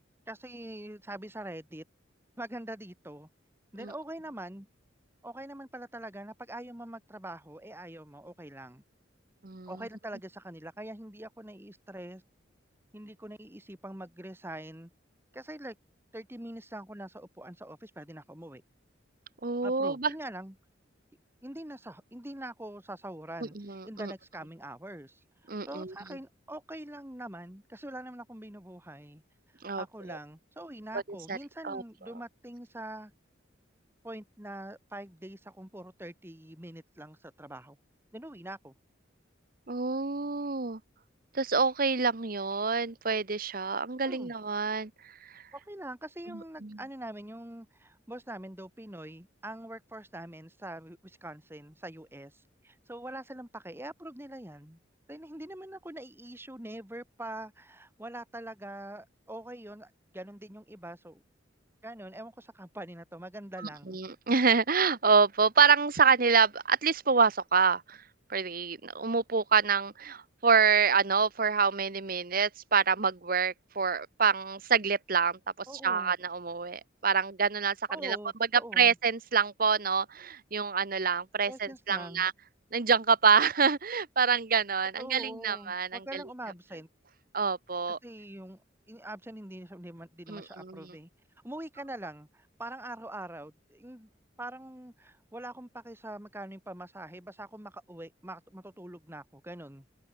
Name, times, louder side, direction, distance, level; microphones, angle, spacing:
voice 1, 0.3-1.8 2.4-3.3 3.7-4.7 5.2-8.8 9.7-12.2 12.9-14.9 15.3-15.8 16.1-18.6 19.6-20.6 21.4-29.2 29.8-33.1 34.0-37.8 38.1-38.7 44.0-44.3 45.5-54.8 55.1-61.2 61.8-63.9 75.7-76.1 77.9-79.0 81.4-82.3 85.0-86.9 87.9-88.6 88.9-91.1 91.4-94.1 94.4-99.9, right 1 dB, 10° right, 2.0 m, -44 dB
voice 2, 19.4-20.1 23.6-24.1 25.5-25.9 29.6-29.8 31.3-31.4 31.6-31.8 39.7-40.8 41.3-44.9 46.6-46.8 63.9-68.0 68.3-75.4 75.8-77.7 78.0-78.2 78.8-82.3 82.7-86.2 87.3-88.0 90.3-90.9, right 5 dB, 45° right, 1.1 m, -26 dB
head